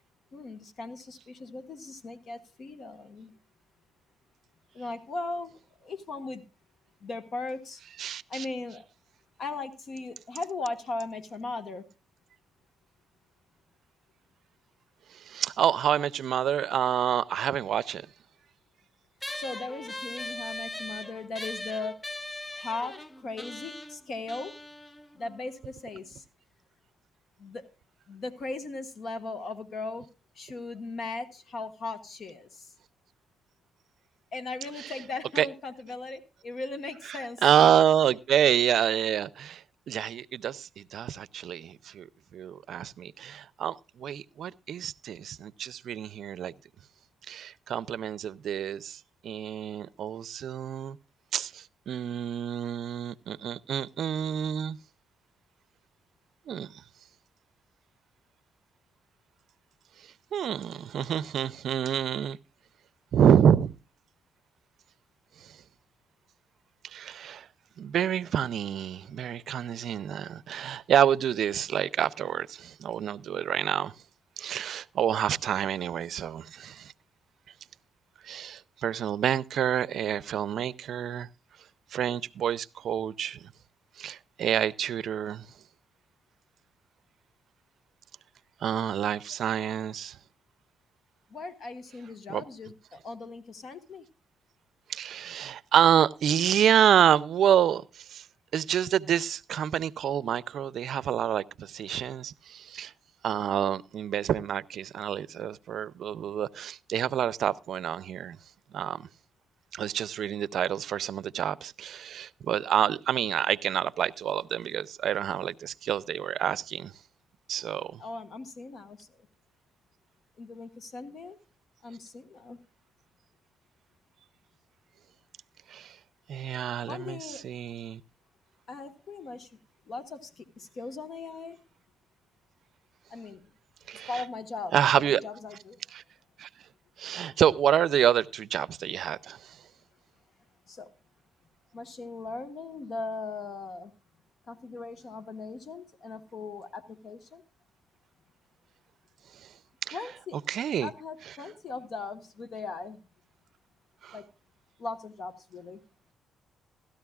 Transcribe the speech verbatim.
Hmm, it's kind of suspicious. What does a snake cat feed on? And like, well, each one with their perks. I mean, I like to have you watched How I Met Your Mother? Oh, How I Met Your Mother. Uh, I haven't watched it. So there is a theory in How I Met Your Mother that is the hot crazy scale that basically says the the craziness level of a girl should match how hot she is. And I really take that Okay. accountability. It really makes sense. Oh, okay. Yeah, yeah, yeah. Yeah, it it does. It does actually. If you if you ask me, um, wait, what is this? I'm just reading here, like the compliments of this, and also, mm, mm, mm, mm, mm. Hmm. Hmm. Very funny, very condescending. Uh, yeah, I will do this like afterwards. I will not do it right now. I will have time anyway. So, personal banker, A I filmmaker, French voice coach, A I tutor, uh, life science. Where are you seeing these Well, jobs? You, on the link you sent me? uh, yeah. Well, it's just that this company called Micro, they have a lot of like positions, uh, investment markets analysts, expert, blah, blah, blah. They have a lot of stuff going on here. Um, I was just reading the titles for some of the jobs, but uh, I mean, I cannot apply to all of them because I don't have like the skills they were asking. So, Oh, I'm, I'm seeing now. So in the link you sent me, I'm seeing now. yeah, I let me mean, see. I have pretty much lots of sk- skills on A I. I I mean, it's part of my job. Uh, have All you? the jobs I do. So, what are the other two jobs that you had? So machine learning, the configuration of an agent and a full application. Plenty. Okay. I've had plenty of jobs with A I, like lots of jobs really.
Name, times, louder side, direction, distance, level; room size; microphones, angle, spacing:
voice 1, 0.3-3.3 4.7-5.5 5.8-6.4 7.0-7.8 8.1-8.8 9.4-11.9 19.3-22.0 22.5-24.5 25.1-26.2 27.4-27.6 28.1-30.1 30.3-32.7 34.3-37.4 91.3-94.0 118.0-119.2 120.4-121.4 121.8-122.6 126.9-127.4 128.7-129.5 129.9-131.6 133.1-133.4 134.1-135.8 140.7-140.9 141.7-143.9 144.5-147.4 149.9-150.4 150.8-153.0 154.1-154.3 154.8-155.8, left 3 dB, 55° left, 1.3 m, -38 dB
voice 2, 8.0-8.4 15.1-18.1 35.4-35.5 37.1-42.1 42.3-46.5 47.3-51.0 51.3-54.8 56.5-56.8 60.3-62.4 63.1-63.7 65.4-65.5 66.9-67.5 67.8-73.9 74.4-76.9 78.2-81.3 81.9-83.4 84.0-85.5 88.6-90.2 92.3-92.4 94.9-98.3 98.5-102.9 103.2-108.4 108.7-109.1 109.7-116.9 117.5-118.0 125.7-126.0 126.3-128.0 133.9-134.2 134.7-135.2 135.9-136.0 136.4-136.5 137.0-139.6 149.8-150.0 150.5-150.9 154.0-154.2, right 9 dB, 65° right, 0.5 m, -27 dB
sound 1, 19.2-26.0, left 1 dB, 15° left, 0.6 m, -40 dB
17.0 x 13.0 x 2.3 m
cardioid pair, 90°, 0 cm